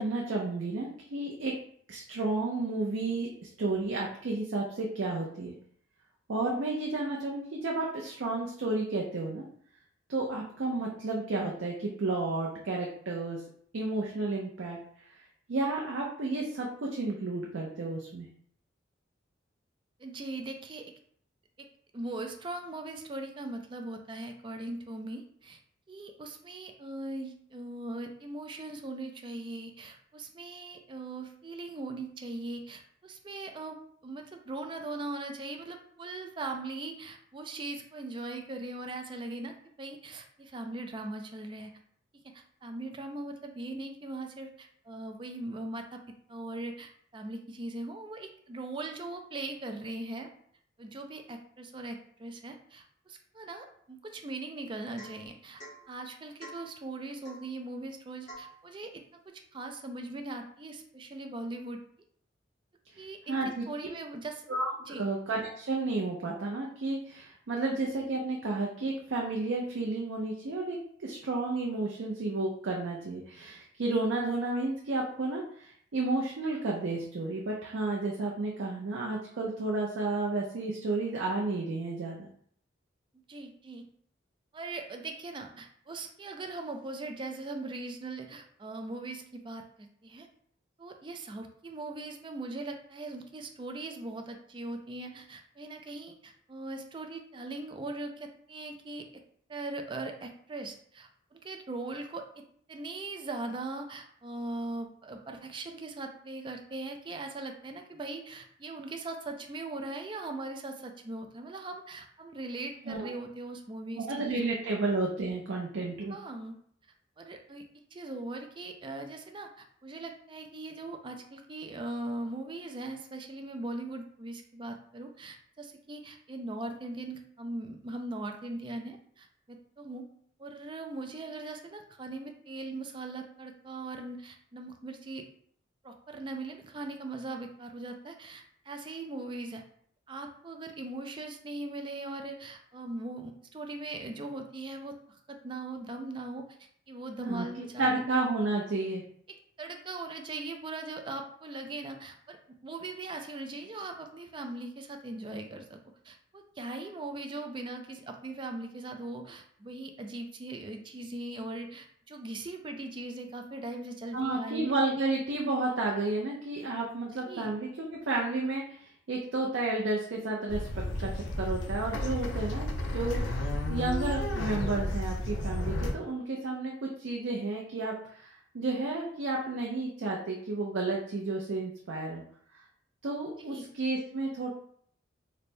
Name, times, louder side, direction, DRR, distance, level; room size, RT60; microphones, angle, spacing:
voice 1, 0.0-1.5 1.9-3.3 3.6-5.5 6.3-9.4 10.1-13.4 13.7-14.8 15.1-15.2 15.5-18.3 62.9-63.0 63.3-63.7 64.5-82.3 112.9-113.1 113.9-116.2 147.2-147.5 147.8-149.0 164.1-182.2 183.0-184.5, right 2 dB, 80° right, -2 dB, 0.5 m, -32 dB
voice 2, 20.0-20.9 21.6-21.7 21.9-25.6 25.9-41.7 42.2-46.0 46.3-50.3 50.8-55.6 55.9-61.8 63.0-64.5 64.9-65.0 83.3-83.9 84.5-90.3 90.8-99.2 99.5-114.1 114.7-114.8 116.1-116.6 117.2-130.1 130.4-135.3 135.8-139.6 140.1-146.5 146.9-148.0 149.3-164.7 167.3-167.5 183.4-183.7, right 2 dB, 25° right, 4 dB, 0.3 m, -40 dB
Domestic sounds home sounds / Chink clink / Drip, 55.0-55.3 55.6-55.8 56.4-56.7 57.2-57.5 58.3-58.6, equal, 35° left, 1.1 m, -47 dB
sound 1, 170.5-175.9, left 1 dB, 70° left, 0.5 m, -32 dB
3.3 x 2.0 x 4.2 m, 0.62 s
head